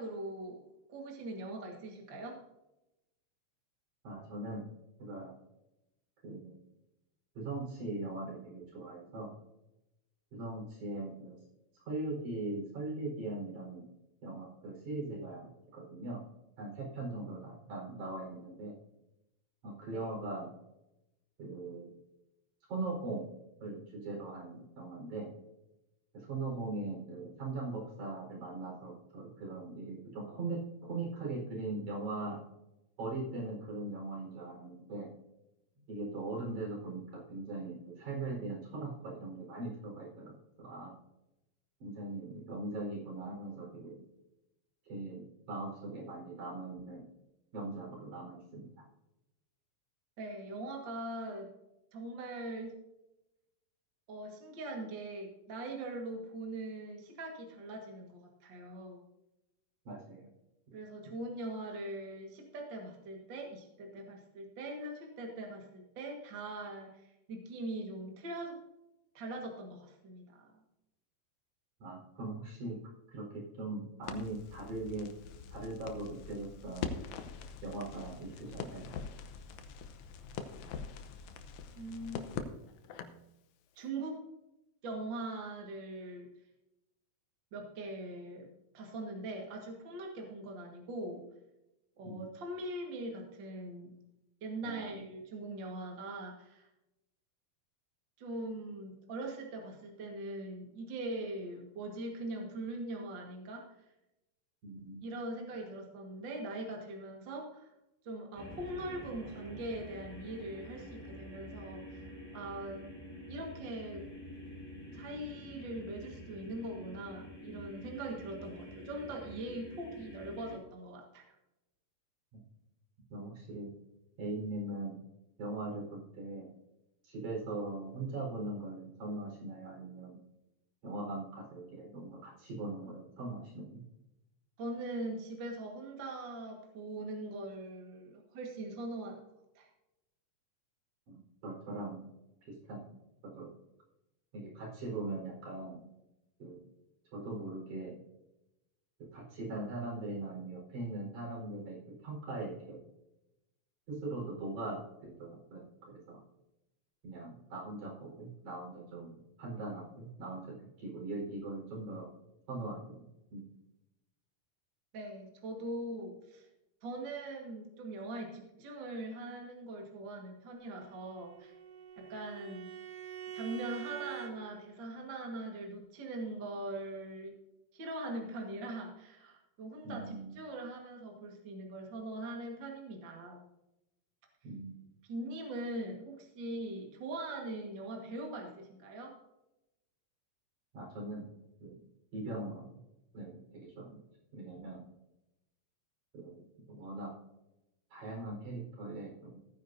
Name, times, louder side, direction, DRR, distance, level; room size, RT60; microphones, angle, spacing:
voice 1, 0.0-2.4 19.9-20.1 50.2-51.5 51.9-52.8 54.1-59.0 60.7-68.6 69.1-70.5 81.7-82.3 83.8-84.2 84.8-86.3 87.5-88.5 88.7-91.3 92.0-93.9 94.4-96.7 98.2-103.7 105.0-107.7 108.0-112.9 113.3-114.0 114.9-121.3 134.6-139.2 139.6-139.7 164.9-166.5 166.8-171.5 172.0-172.7 173.3-177.3 177.7-183.4 185.0-189.2, right 2 dB, 45° right, 1 dB, 1.9 m, -42 dB
voice 2, 4.0-4.7 5.0-5.3 6.2-6.6 7.3-9.3 10.3-11.4 11.8-13.9 14.2-16.2 16.6-18.8 19.6-20.5 21.4-21.9 22.7-23.3 23.6-25.3 26.1-32.4 33.0-35.1 35.9-40.3 40.6-41.0 41.8-44.0 44.8-47.1 47.5-48.7 59.9-60.3 71.8-72.8 73.1-75.1 75.5-77.0 77.6-78.9 92.0-92.3 94.6-95.0 104.6-105.0 122.3-122.4 123.1-123.7 124.2-125.0 125.4-126.5 127.0-130.2 130.8-133.8 141.1-142.1 142.5-143.0 143.2-143.5 144.3-145.8 146.4-146.6 147.1-148.0 149.0-152.8 153.9-156.2 157.0-162.1 162.5-163.4 179.8-180.3 184.4-184.8 190.7-191.3 191.6-191.8 192.1-192.7 193.1-194.0 194.3-194.8 196.1-196.4 196.7-197.1 197.9-199.4, right 2 dB, 65° right, -3 dB, 5.9 m, -40 dB
Crackle, 74.0-83.3, left 6 dB, 70° left, 2.1 m, -44 dB
sound 1, 108.3-120.6, left 1 dB, 10° left, 2.6 m, -48 dB
Bowed string instrument, 170.8-174.4, right 9 dB, 85° right, 2.7 m, -46 dB
16.5 x 9.6 x 2.7 m, 0.91 s
omnidirectional pair, 3.7 m